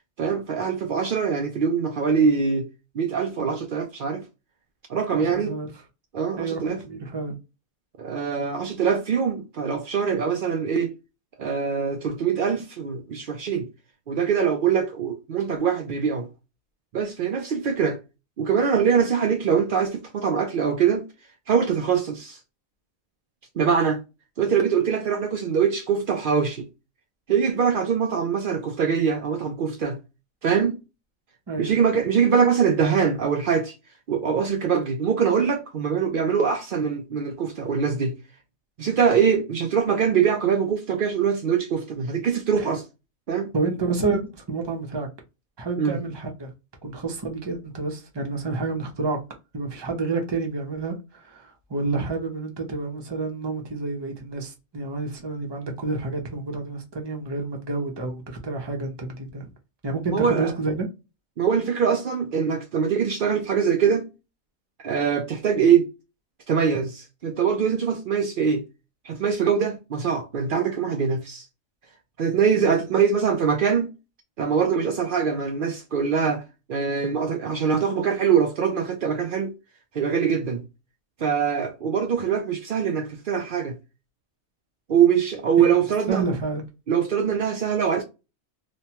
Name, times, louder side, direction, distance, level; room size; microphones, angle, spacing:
voice 1, 0.2-2.7 2.9-4.2 4.9-5.6 6.1-6.8 8.0-10.9 11.4-13.7 14.1-16.3 16.9-18.0 18.4-21.0 21.5-22.4 23.6-24.0 24.4-26.7 27.3-30.0 30.4-30.8 31.6-33.7 34.1-38.1 38.8-42.8 43.3-43.5 45.8-46.0 60.1-60.5 61.4-64.1 64.8-65.9 66.5-68.6 69.0-71.5 72.2-73.9 74.4-76.4 76.7-79.5 79.9-80.6 81.2-83.7 84.9-86.2 86.9-88.0, right 6 dB, 90° right, 0.4 m, -23 dB
voice 2, 5.1-5.7 6.4-7.4 31.5-31.7 42.6-42.7 43.5-45.1 45.6-46.5 46.8-49.2 49.5-59.5 59.8-60.9 72.6-72.7 85.6-85.7 86.1-86.6, right 3 dB, 30° right, 0.4 m, -29 dB
3.1 x 2.1 x 2.8 m
omnidirectional pair, 1.5 m